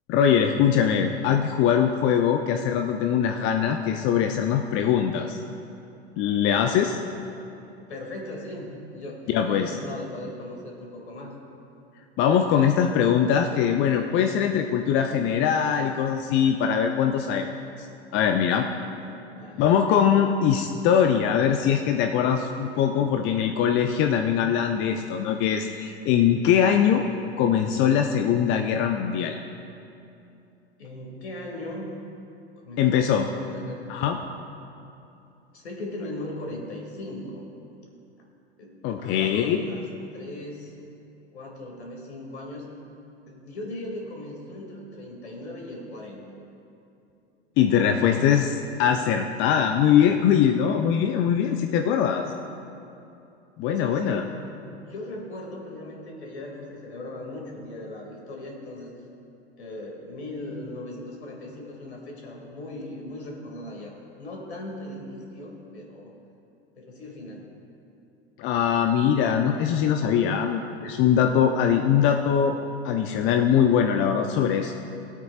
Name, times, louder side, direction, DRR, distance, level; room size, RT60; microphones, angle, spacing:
voice 1, 0.1-5.4 6.2-7.0 9.3-9.7 12.2-17.5 18.1-18.7 19.6-27.0 27.4-29.4 32.8-33.3 33.9-34.2 38.8-39.6 47.6-52.3 53.6-54.2 68.4-72.5 72.8-74.7, left 8 dB, 40° left, 4 dB, 0.7 m, -22 dB
voice 2, 7.9-11.3 18.8-19.8 30.8-31.9 32.6-34.1 35.5-37.4 38.6-39.8 40.1-40.7 41.3-42.7 43.3-46.2 53.7-58.9 59.6-66.1 66.8-67.5, left 1 dB, 80° left, -1 dB, 2.4 m, -38 dB
20.0 x 8.3 x 2.5 m, 2.7 s
figure-of-eight pair, 85°, 32 cm